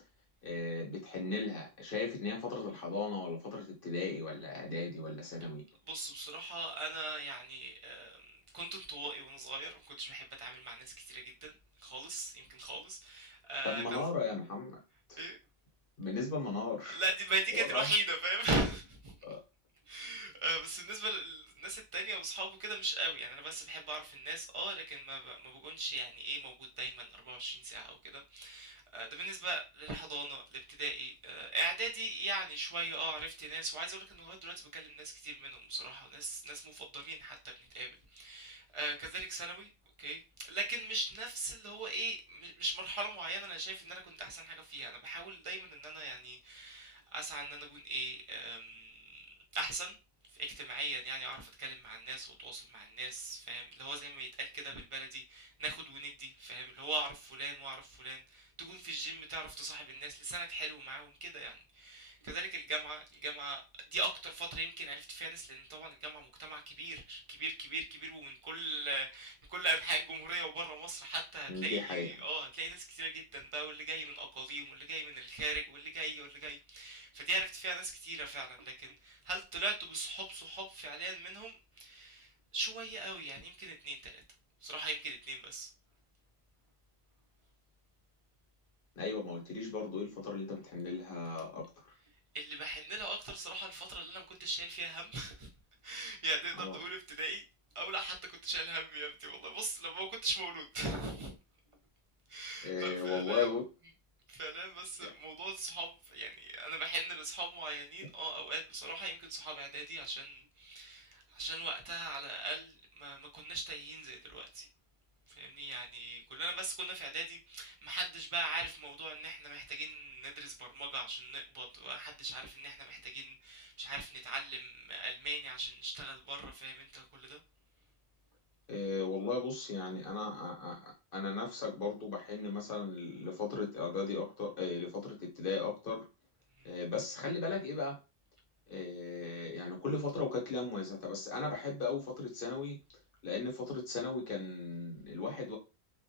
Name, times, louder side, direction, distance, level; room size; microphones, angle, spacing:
voice 1, 0.4-5.6 13.6-14.8 15.1-15.2 16.0-17.0 17.5-17.8 19.2-19.4 71.5-72.1 89.0-91.9 96.6-96.7 102.6-103.7 105.0-105.1 128.7-136.1 136.6-138.0 138.7-142.8 143.2-145.6, left 4 dB, 60° left, 1.0 m, -37 dB
voice 2, 5.9-14.0 15.2-15.4 16.9-19.1 19.9-39.7 40.0-40.2 40.5-49.2 49.5-50.0 50.3-63.6 63.9-84.2 84.6-85.7 92.3-95.5 95.8-97.4 97.7-101.4 102.3-103.5 104.3-114.7 115.3-127.4 136.6-136.7, right 2 dB, 40° right, 0.5 m, -39 dB
2.2 x 2.2 x 2.7 m
omnidirectional pair, 1.1 m